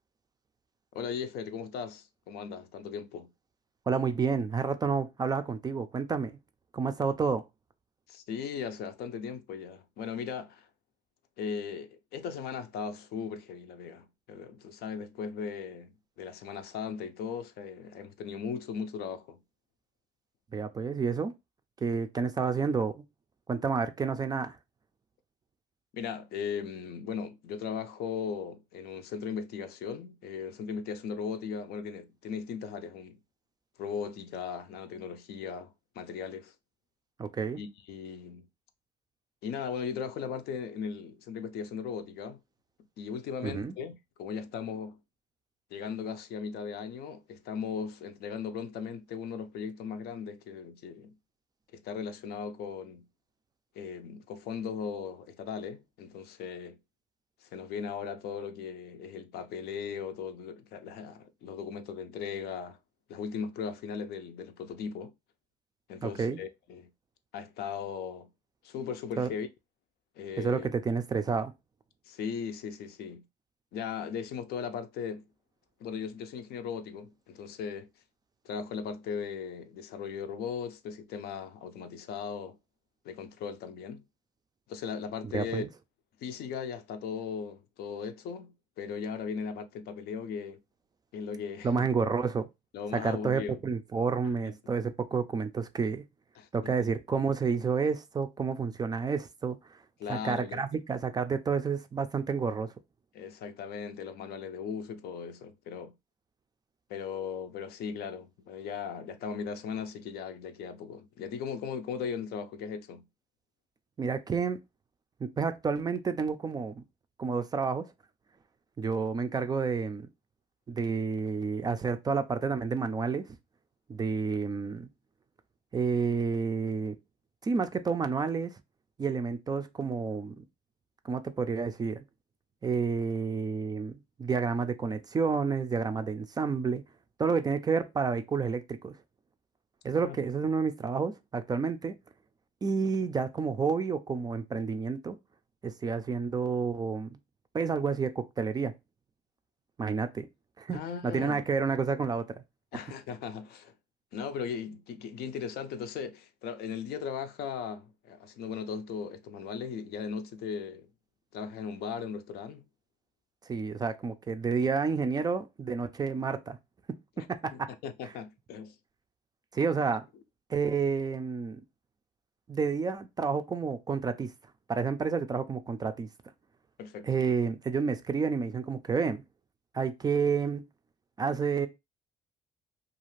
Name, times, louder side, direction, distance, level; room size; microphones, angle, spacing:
voice 1, 0.9-3.3 8.1-10.7 11.4-19.4 25.9-33.2 33.8-36.5 37.6-38.5 39.4-42.4 43.0-45.0 45.7-51.2 51.7-53.0 53.7-56.8 57.4-62.8 63.1-65.1 65.9-66.9 67.3-68.3 68.6-69.5 70.2-70.7 72.1-73.2 73.7-75.2 75.8-77.9 78.4-82.6 83.0-84.0 84.7-85.6 86.2-90.6 91.1-91.9 92.7-93.6 94.4-94.5 96.4-96.7 100.0-100.6 103.1-105.9 106.9-113.0 139.9-140.2 150.7-151.4 152.7-153.7 154.1-160.9 161.3-162.6 167.2-167.3 167.5-168.8 176.8-177.1, left 6 dB, 70° left, 0.5 m, -38 dB
voice 2, 3.9-6.3 6.7-7.4 20.5-21.3 21.8-22.9 23.5-24.6 37.2-37.6 43.4-43.7 66.0-66.4 69.2-69.3 70.4-71.5 85.2-85.7 91.6-92.5 92.9-96.0 96.5-99.6 100.1-102.7 114.0-114.6 115.2-116.8 117.2-117.9 118.8-120.1 120.7-123.2 123.9-124.9 125.7-126.9 127.4-128.5 129.0-130.4 131.0-132.0 132.6-136.8 137.2-138.9 139.8-141.9 142.6-145.2 145.6-147.1 147.5-148.7 149.8-150.3 150.6-152.3 163.5-166.6 167.6-167.7 169.5-170.0 170.5-171.6 172.5-174.3 174.7-176.1 177.0-179.2 179.7-180.6 181.2-181.7, right 5 dB, 25° right, 0.3 m, -30 dB
2.4 x 2.4 x 3.1 m
cardioid pair, 110°, 17 cm